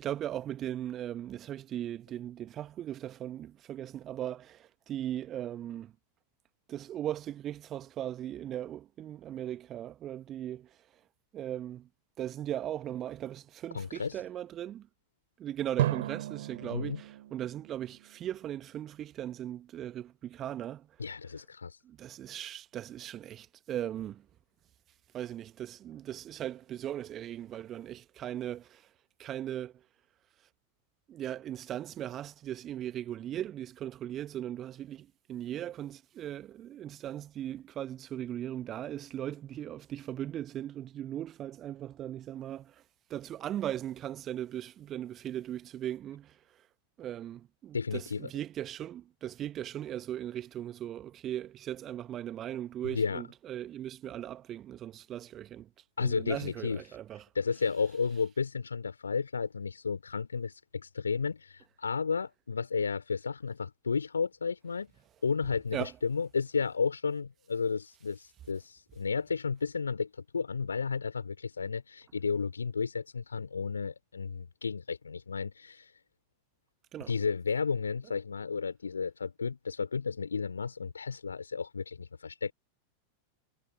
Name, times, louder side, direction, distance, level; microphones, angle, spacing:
voice 1, 0.0-5.9 6.7-10.7 11.3-11.8 12.2-14.8 15.4-20.9 21.9-24.2 25.1-28.8 29.2-29.7 31.1-42.7 43.1-46.3 47.0-55.7 56.0-57.2 65.7-65.9 76.9-77.1, right 11 dB, 30° right, 1.2 m, -38 dB
voice 2, 13.7-14.2 16.6-17.0 21.0-21.8 47.7-48.3 52.8-53.2 56.0-56.8 57.3-64.9 65.2-75.9 77.1-82.5, left 5 dB, 75° left, 3.4 m, -33 dB
Drum, 15.8-18.7, right 13 dB, 60° right, 3.5 m, -35 dB
figure-of-eight pair, 90°, 0 cm